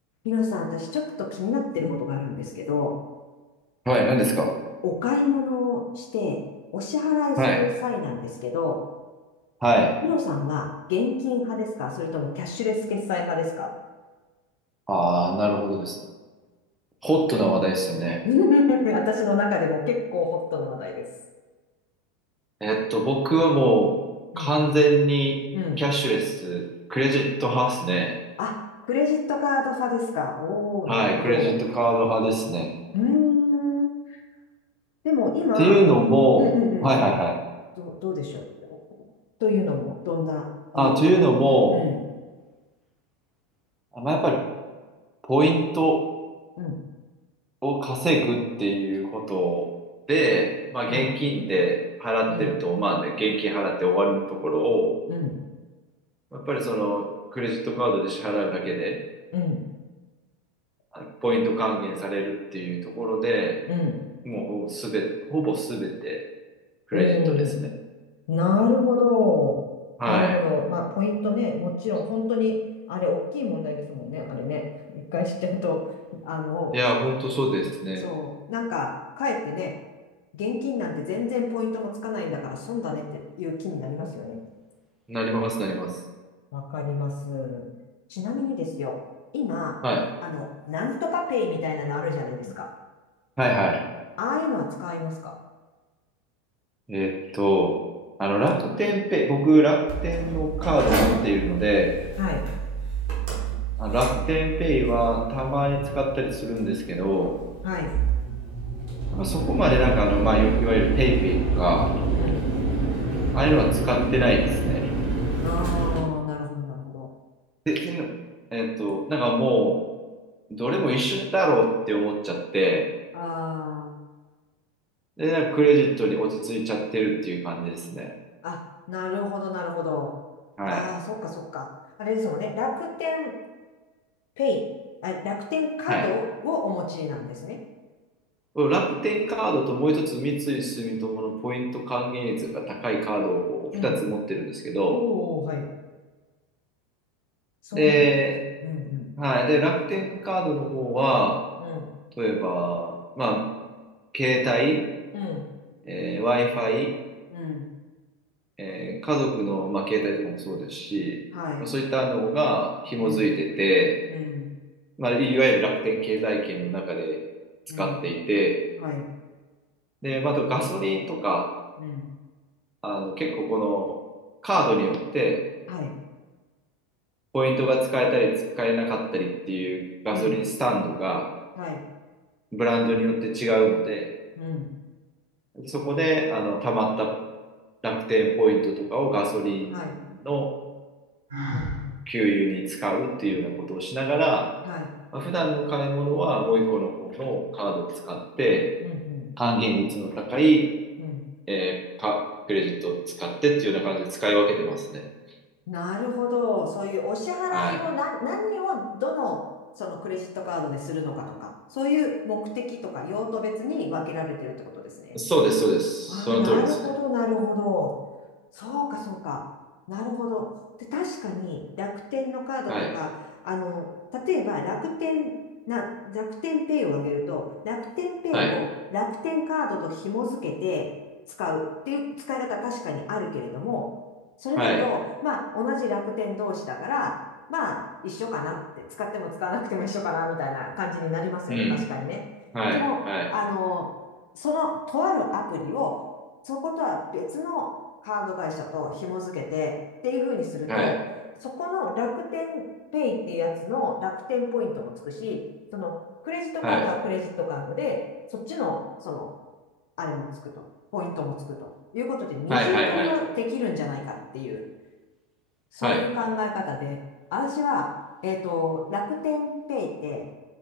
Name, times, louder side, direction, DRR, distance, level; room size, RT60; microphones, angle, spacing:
voice 1, 0.2-2.9 4.8-6.4 6.7-8.8 10.0-13.7 18.2-21.0 24.3-24.6 25.5-25.8 28.4-28.5 28.9-31.6 32.9-34.2 35.0-35.8 36.4-37.1 37.8-38.8 39.4-40.4 40.7-41.2 41.7-42.0 46.6-46.7 50.9-51.1 52.3-52.5 55.1-55.3 59.3-59.6 63.7-63.9 66.9-67.5 68.3-69.6 70.1-72.6 72.9-74.6 74.9-75.8 76.1-76.8 78.0-78.9 79.2-79.7 80.3-84.4 86.5-87.6 88.1-89.0 89.3-89.8 90.2-92.7 94.2-95.3 102.2-102.4 107.6-107.9 112.1-112.4 115.4-117.1 123.1-124.0 128.4-128.6 128.9-130.1 130.7-131.7 132.0-133.3 134.4-134.6 135.0-137.6 143.7-144.0 144.9-145.7 147.6-148.1 148.6-149.1 151.6-151.9 155.1-155.5 157.3-157.7 161.3-161.6 163.0-163.3 164.1-164.5 167.7-168.0 168.8-169.0 171.8-172.1 175.7-175.9 180.1-180.4 181.6-181.8 184.4-184.7 189.7-189.9 191.5-192.0 194.6-194.9 198.8-199.3 201.0-201.2 205.7-209.4 209.8-214.6 214.8-215.2 216.1-217.9 218.5-219.4 219.9-220.4 220.9-223.1 223.4-223.9 224.1-225.3 225.7-230.9 231.4-233.9 234.4-237.1 237.5-238.6 239.0-242.2 242.7-243.0 243.3-243.9 244.3-245.9 246.5-247.7 248.0-249.7 250.0-251.0 251.4-252.6 252.9-255.4 255.7-255.9 256.2-258.0 258.3-259.3 260.0-260.5 260.9-264.6 265.7-267.0 267.3-267.9 268.2-270.3, left 5 dB, 55° left, 4 dB, 0.4 m, -27 dB
voice 2, 3.9-4.5 7.4-7.6 9.6-10.0 14.9-16.0 17.0-18.2 22.6-23.9 24.4-25.4 25.8-28.2 30.9-32.7 35.6-36.5 36.8-37.4 40.7-41.8 43.9-44.4 45.3-46.0 47.6-49.7 50.1-54.9 56.3-59.0 60.9-63.6 64.3-66.2 66.9-67.7 70.0-70.4 76.7-78.1 85.1-86.0 89.8-90.1 93.4-93.8 96.9-97.8 98.2-102.0 103.8-107.4 109.1-111.9 113.3-114.9 117.7-118.1 118.5-119.9 120.5-122.9 125.2-128.1 130.6-130.9 135.9-136.1 138.5-145.0 147.7-148.4 149.2-151.4 152.2-153.5 154.1-154.8 155.8-156.9 158.6-161.2 161.6-164.0 165.0-167.2 167.8-168.6 170.0-171.5 172.8-174.0 174.4-175.4 177.3-181.3 182.5-184.1 185.5-187.1 187.8-190.5 192.1-194.5 195.1-198.7 199.4-200.7 201.5-205.0 207.5-207.8 215.1-216.8 222.7-222.9 228.3-228.5 234.6-234.9 241.5-241.8 242.5-243.3 250.7-250.9 256.6-256.8 262.5-263.1 265.8-266.0, right 1 dB, 10° right, 0 dB, 0.6 m, -24 dB
Mechanical fan, 99.9-116.0, right 4 dB, 50° right, 1.1 m, -26 dB
Sigh, 191.3-191.8, equal, 65° right, 1.0 m, -30 dB
4.3 x 2.9 x 2.2 m, 1.3 s
figure-of-eight pair, 80°, 0 cm